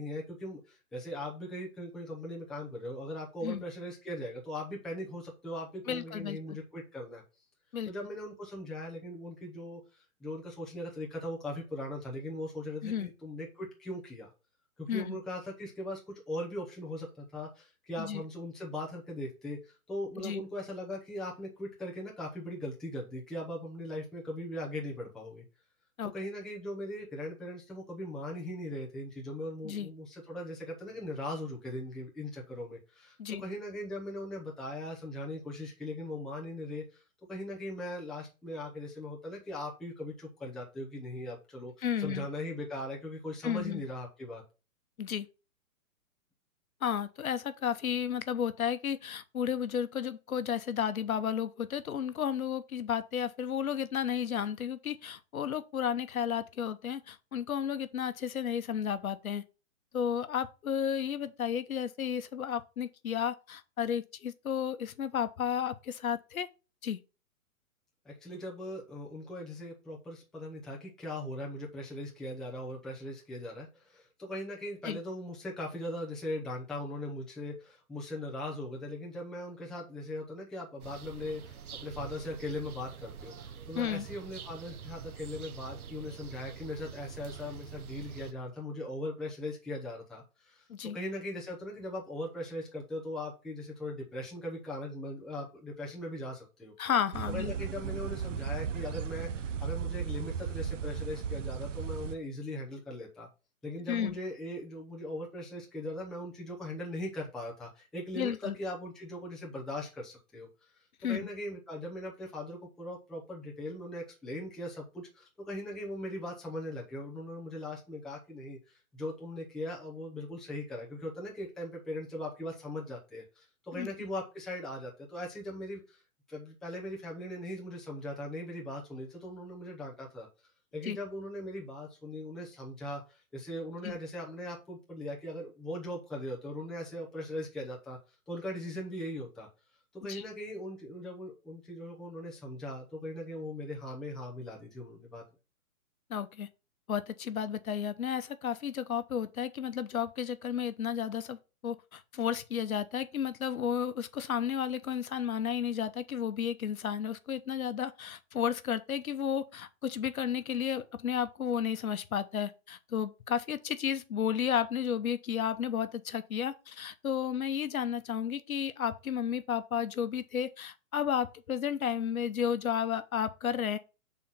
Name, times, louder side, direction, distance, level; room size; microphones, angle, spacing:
voice 1, 0.0-7.2 7.9-14.3 14.8-25.4 26.1-37.0 37.3-44.4 68.0-96.7 97.3-103.3 103.6-110.7 111.0-126.0 126.3-130.3 130.7-138.0 138.3-139.5 139.9-145.2, left 1 dB, ahead, 0.6 m, -40 dB
voice 2, 5.9-6.4 7.7-7.9 12.8-13.1 14.9-15.2 18.0-18.2 20.2-20.4 26.0-26.1 29.6-29.9 33.2-33.4 41.8-42.3 43.4-43.8 45.0-45.3 46.8-59.4 59.9-66.5 66.8-67.0 74.8-75.0 83.7-84.1 90.7-91.0 96.8-97.5 103.9-104.2 108.2-108.6 111.0-111.3 123.7-123.9 130.9-131.0 133.8-134.0 140.1-140.2 146.1-146.5 146.9-151.4 151.6-173.8, left 8 dB, 70° left, 0.9 m, -32 dB
sound 1, 80.8-88.3, right 7 dB, 80° right, 0.9 m, -46 dB
sound 2, 97.1-102.2, right 7 dB, 60° right, 0.7 m, -36 dB
5.9 x 4.1 x 5.6 m
hypercardioid pair, 140°, 43 cm